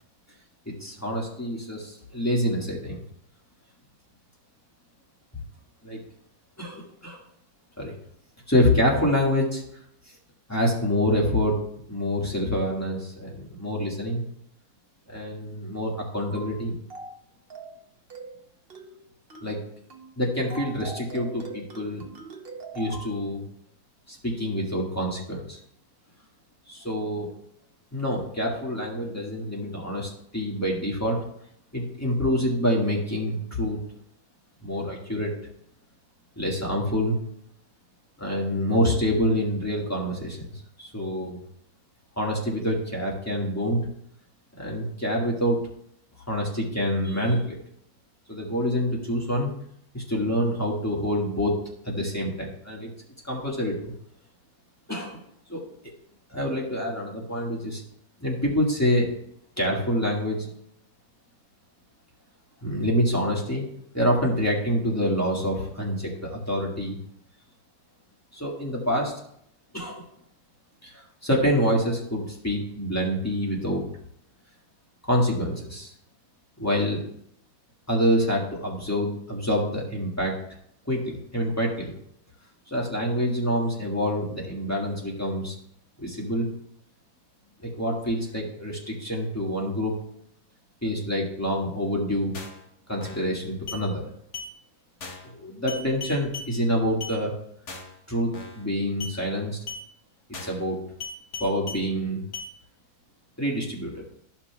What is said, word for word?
It's honesty is just laziness, I think. Like, sorry. So if careful language asks more effort, more self-awareness, and more listening, and more accountability, like that can feel restrictive to people used to speaking without consequence. So, no, careful language doesn't limit honesty by default. It improves it by making truth more accurate, less harmful, and more stable in real conversations. So, honesty without care can wound, and care without honesty can manipulate. So, the goal isn't to choose one, is to learn how to hold both at the same time, and it's, it's compulsory to. So I would like to add another point, which is that people say careful language mm, limits honesty. They are often reacting to the loss of unchecked authority. So in the past, certain voices could speak bluntly without consequences, while others had to absorb absorb the impact quickly. I mean, quietly. So as language norms evolve, the imbalance becomes visible. Like what feels like restriction to one group feels like long overdue consideration to another. That tension isn't about the truth being silenced, it's about power being redistributed.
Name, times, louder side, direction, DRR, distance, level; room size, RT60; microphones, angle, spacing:
voice 1, 0.6-3.0 5.8-6.0 6.6-7.2 7.8-7.9 8.5-9.6 10.5-11.6 11.9-14.2 15.1-16.7 19.4-19.6 20.2-22.1 22.7-23.4 24.1-25.6 26.7-27.3 27.9-31.2 31.7-33.8 34.6-35.3 36.4-37.2 38.2-40.4 40.8-41.4 42.2-43.8 44.6-45.6 46.3-47.6 48.3-49.5 49.9-51.6 51.8-52.9 53.2-53.9 54.9-55.2 55.5-55.6 56.3-57.8 58.2-59.1 59.6-60.5 62.6-63.6 63.9-67.0 68.3-69.1 69.7-70.0 70.8-73.8 75.0-75.9 76.6-77.0 77.9-80.3 80.9-81.9 82.7-85.5 86.0-86.5 87.6-90.0 90.8-92.3 92.9-94.0 95.2-97.3 98.1-99.6 100.4-100.8 101.4-102.2 103.4-104.0, equal, 10° left, -2 dB, 1.6 m, -26 dB
sound 1, 16.3-16.6 16.9-17.2 17.5-17.8 18.1-18.4 18.7-19.0 19.3-19.6 19.9-20.1 20.5-23.2, right 3 dB, 45° right, 0.9 m, -41 dB
sound 2, 92.3-92.6 93.0-93.3 93.7-93.8 94.3-94.5 95.0-95.3 95.7-96.5 97.0-97.2 97.7-98.0 98.3-98.6 99.0-99.2 99.7-99.8 100.3-100.6 101.0-101.8 102.3-102.5, left 4 dB, 50° left, 1.4 m, -37 dB
14.0 x 5.8 x 2.3 m, 0.72 s
omnidirectional pair, 1.7 m